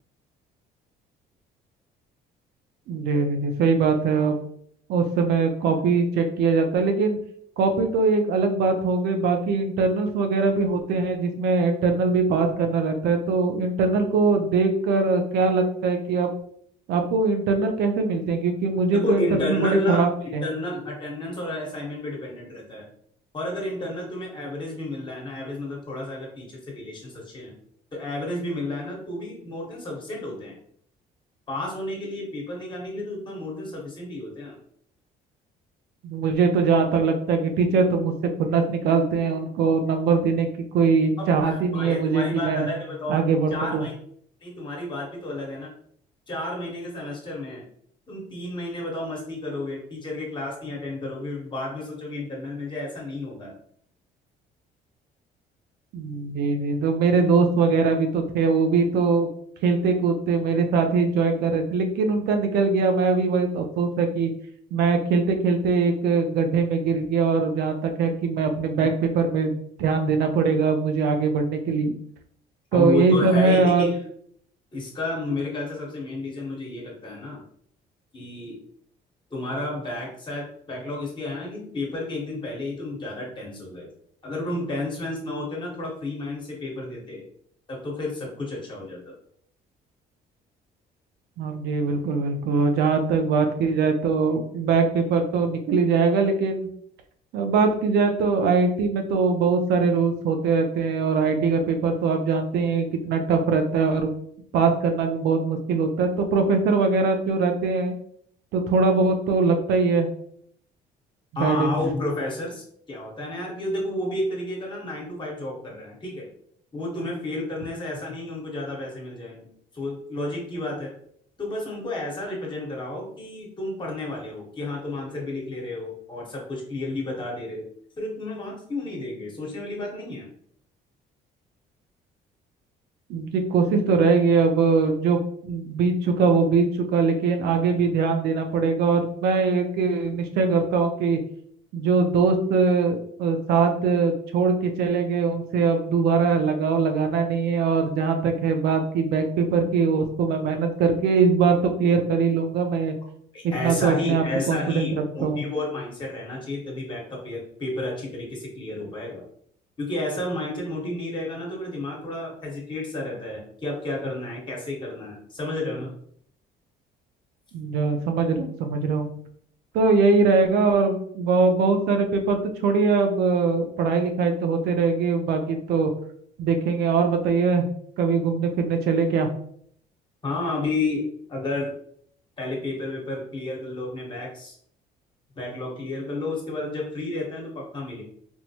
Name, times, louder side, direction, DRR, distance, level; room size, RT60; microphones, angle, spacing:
voice 1, 2.9-4.4 4.9-7.2 7.6-16.3 16.9-20.5 36.0-38.1 38.4-40.5 40.7-42.7 43.1-43.9 55.9-59.3 59.6-64.3 64.7-71.9 72.7-73.9 91.4-96.7 97.3-104.1 104.5-107.9 108.5-110.1 111.4-111.7 133.1-141.2 141.7-152.9 153.4-154.9 155.2-155.4 167.5-169.1 169.7-175.9 176.4-177.7 178.0-179.3, right 4 dB, 75° right, 5 dB, 0.6 m, -22 dB
voice 2, 18.9-22.9 23.3-27.5 27.9-30.6 31.5-34.6 41.2-43.2 43.5-44.0 44.4-45.7 46.3-47.7 48.1-53.5 72.7-74.0 74.7-77.4 78.1-78.6 79.3-83.9 84.2-87.2 87.7-89.1 111.3-116.3 116.7-119.5 119.7-120.9 121.4-127.7 128.0-130.3 153.3-159.2 159.8-165.9 180.2-181.0 181.3-181.7 182.4-184.6 185.3-188.0, left 2 dB, 30° left, -2 dB, 1.3 m, -31 dB
4.4 x 2.1 x 2.8 m, 0.64 s
cardioid pair, 110°, 17 cm